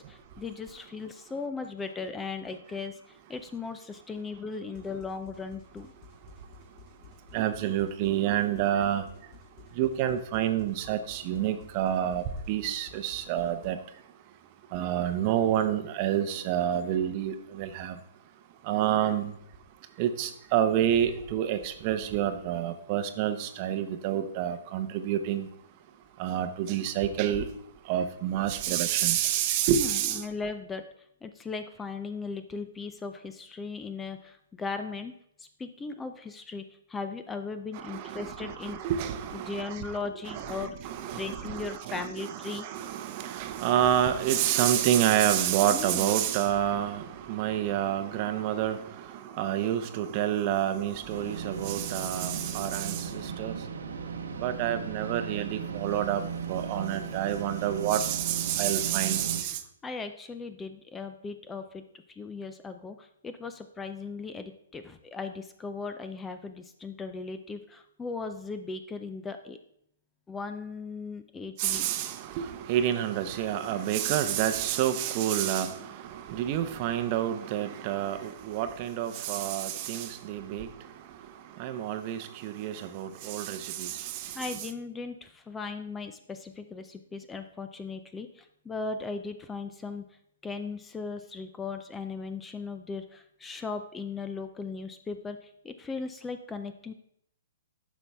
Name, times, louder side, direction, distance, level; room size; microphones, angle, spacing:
voice 1, 0.0-5.9 29.7-30.9 31.2-35.1 35.4-38.8 39.3-42.7 45.7-46.1 59.5-61.8 62.1-69.6 70.3-71.9 75.8-75.9 84.4-90.1 90.4-96.9, left 4 dB, 10° left, 0.4 m, -38 dB
sound 1, 4.7-13.7, left 5 dB, 30° left, 1.7 m, -54 dB
voice 2, 7.3-9.0 9.8-13.8 14.7-18.0 18.7-19.3 20.0-25.5 26.2-27.4 27.9-30.2 37.9-39.7 40.3-48.8 49.4-53.5 54.4-56.2 56.5-59.6 71.6-75.8 76.1-80.7 81.6-84.0, right 10 dB, 40° right, 0.7 m, -28 dB
sound 2, 51.1-59.4, right 6 dB, 75° right, 1.0 m, -36 dB
9.6 x 6.1 x 3.4 m
hypercardioid pair, 140°, 0 cm